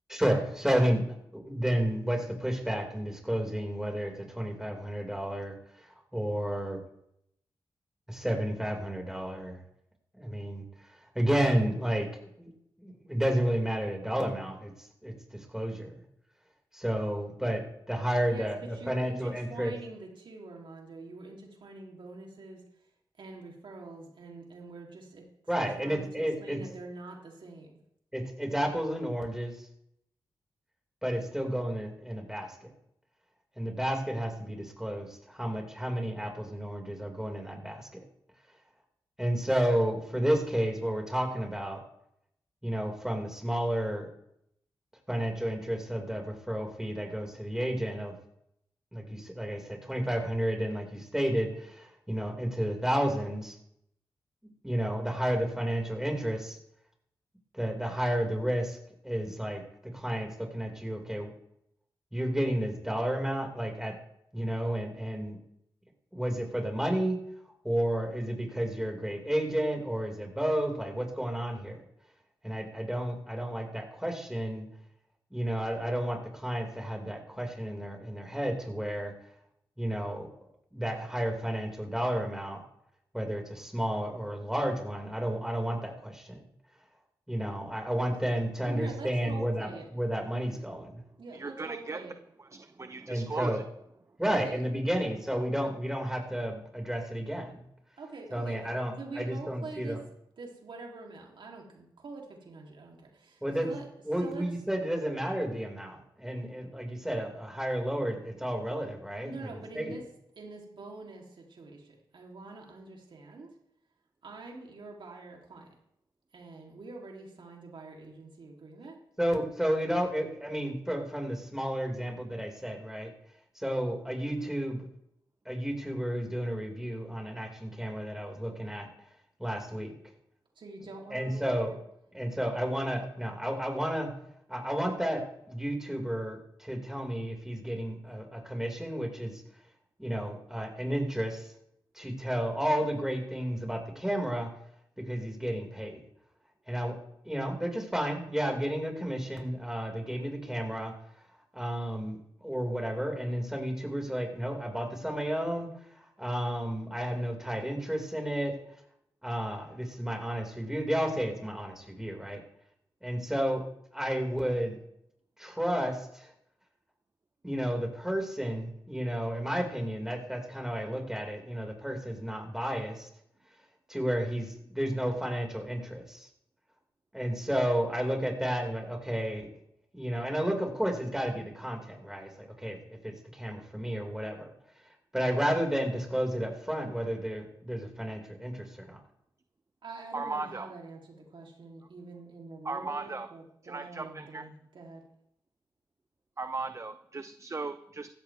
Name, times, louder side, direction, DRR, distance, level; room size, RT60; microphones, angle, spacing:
voice 1, 0.1-1.1 1.3-5.9 6.1-6.8 8.1-9.6 10.2-10.7 11.1-12.1 12.4-12.5 12.8-14.7 15.0-15.9 16.7-19.7 25.5-26.6 28.1-29.7 31.0-32.7 33.6-37.9 39.2-41.8 42.6-44.1 45.1-48.1 48.9-53.6 54.4-56.6 57.5-58.8 59.0-59.6 59.9-61.3 62.1-63.9 64.3-65.4 66.1-67.2 67.6-71.8 72.4-74.7 75.3-79.1 79.8-80.3 80.7-82.6 83.1-86.4 87.3-91.0 93.1-93.6 94.2-97.6 98.3-100.0 103.4-103.7 104.1-110.0 119.2-123.1 123.6-124.8 125.5-128.9 129.4-129.9 131.1-131.7 132.1-134.1 134.5-139.4 140.0-141.5 142.0-144.5 145.0-146.0 146.7-147.0 147.2-150.9 151.5-155.7 156.2-158.5 159.2-162.4 163.0-163.6 163.9-164.8 165.4-166.3 167.4-173.1 173.9-176.3 177.1-179.5 179.9-184.5 185.1-189.0, equal, 5° right, 1 dB, 5.5 m, -31 dB
voice 2, 18.2-22.6 23.2-25.3 25.8-27.7 88.6-89.9 91.2-92.2 94.3-94.6 98.0-100.0 100.4-103.8 104.2-104.5 109.2-110.1 110.4-113.5 114.2-115.7 116.3-119.0 130.6-131.8 189.8-195.0, right 3 dB, 70° right, 0 dB, 3.5 m, -45 dB
voice 3, 91.3-92.0 92.5-93.6 190.1-190.7 192.6-193.3 193.7-194.4 196.4-198.1, right 3 dB, 35° right, 9 dB, 0.8 m, -37 dB
16.0 x 14.0 x 3.6 m, 0.76 s
supercardioid pair, 45°, 9 cm